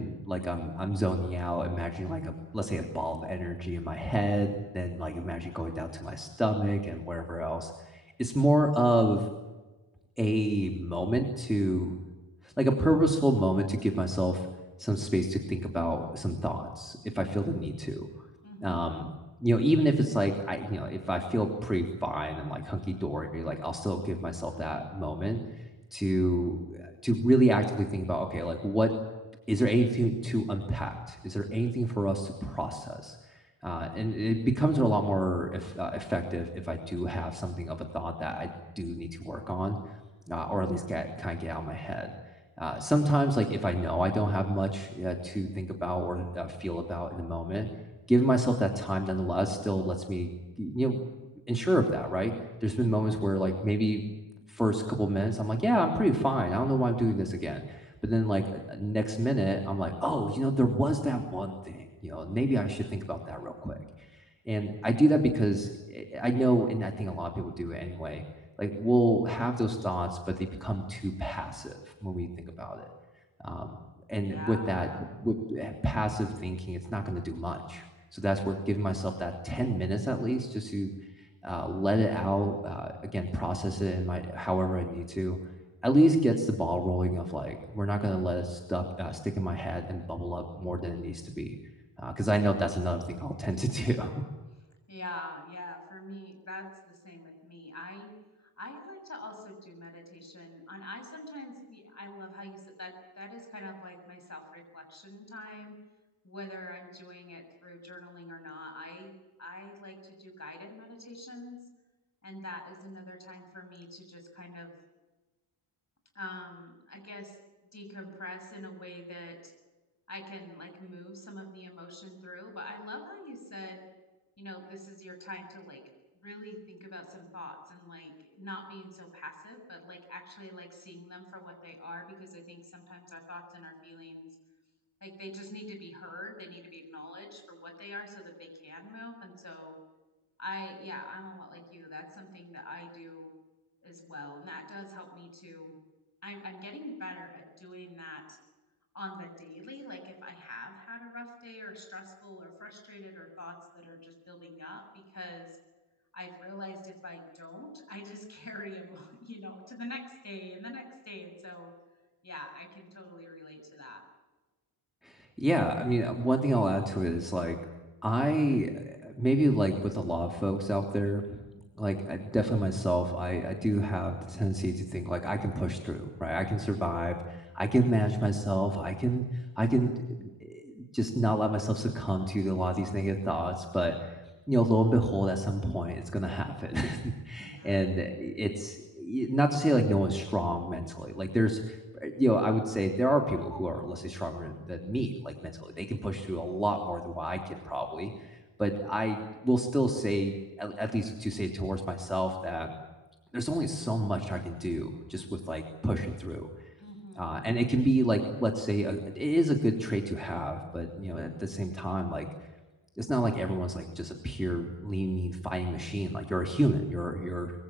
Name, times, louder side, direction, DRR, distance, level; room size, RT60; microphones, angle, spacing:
voice 1, 0.0-9.3 10.2-11.9 12.4-14.5 14.8-18.1 18.6-19.1 19.4-25.4 25.9-28.9 29.5-39.8 40.3-42.1 42.6-47.7 48.1-50.3 50.6-51.0 51.5-52.3 52.6-54.0 54.5-64.1 64.4-68.2 68.6-72.9 73.4-73.8 74.1-74.9 75.2-77.8 78.1-80.9 81.4-85.4 85.8-91.5 92.0-94.2 165.0-167.6 168.0-171.2 171.7-184.1 184.5-202.7 203.3-206.5 207.2-212.3 213.0-217.6, right 1 dB, ahead, 1 dB, 3.2 m, -29 dB
voice 2, 18.4-19.1 52.8-53.4 74.2-75.1 78.2-78.7 94.9-98.1 98.4-105.8 106.2-109.1 109.4-111.6 112.2-114.7 116.2-117.4 117.7-119.5 120.1-123.8 124.4-125.8 126.2-134.3 135.0-139.8 140.4-143.3 143.8-145.8 146.2-148.4 148.9-155.5 156.1-161.7 162.2-164.1 187.4-187.9 206.8-207.4, left 1 dB, 30° left, 6 dB, 6.9 m, -44 dB
25.0 x 23.5 x 7.5 m, 1.1 s
wide cardioid pair, 120°, 50 cm